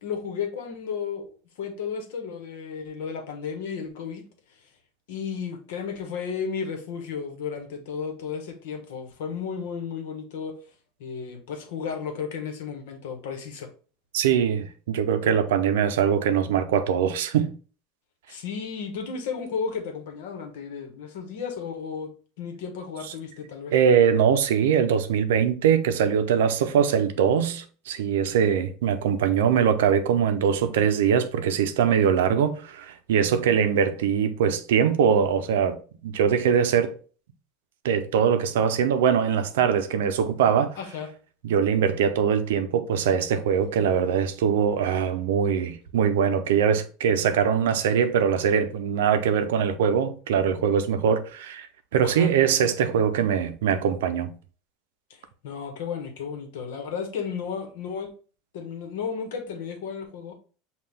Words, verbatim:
lo jugué cuando fue todo esto, lo de, lo de la pandemia y el COVID. Y créeme que fue mi refugio durante todo, todo ese tiempo. Fue muy, muy, muy bonito eh, pues jugarlo, creo que en ese momento preciso. Sí, yo creo que la pandemia es algo que nos marcó a todos. Sí, ¿tú tuviste algún juego que te acompañara durante de- esos días o, o ni tiempo de jugar tuviste tal vez? Eh, no, sí, el dos mil veinte que salió The Last of Us, el dos, sí, ese me acompañó, me lo acabé como en dos o tres días porque sí está medio largo y eso que le invertí pues tiempo, o sea, yo dejé de hacer de todo lo que estaba haciendo, bueno, en las tardes que me desocupaba, Ajá. yo le invertía todo el tiempo pues a este juego que la verdad estuvo ah, muy, muy bueno, que ya ves que sacaron una serie, pero la serie pues, nada que ver con el juego, claro, el juego es mejor, pero sí Ajá. es este juego que me, me acompañó. No, qué bueno y qué bonito. La verdad es que no, no termino, no, nunca terminé de jugar el juego.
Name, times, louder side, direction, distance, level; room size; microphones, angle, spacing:
voice 1, 0.0-4.2 5.1-10.6 11.0-13.7 18.3-22.1 22.4-23.7 40.8-41.1 52.0-52.3 55.1-58.1 58.5-60.3, left 6 dB, 80° left, 1.1 m, -33 dB
voice 2, 14.1-17.5 23.7-37.0 37.8-40.7 41.4-51.7 51.9-54.3, right 7 dB, 85° right, 0.5 m, -22 dB
5.6 x 2.4 x 3.4 m
supercardioid pair, 120°, 0 cm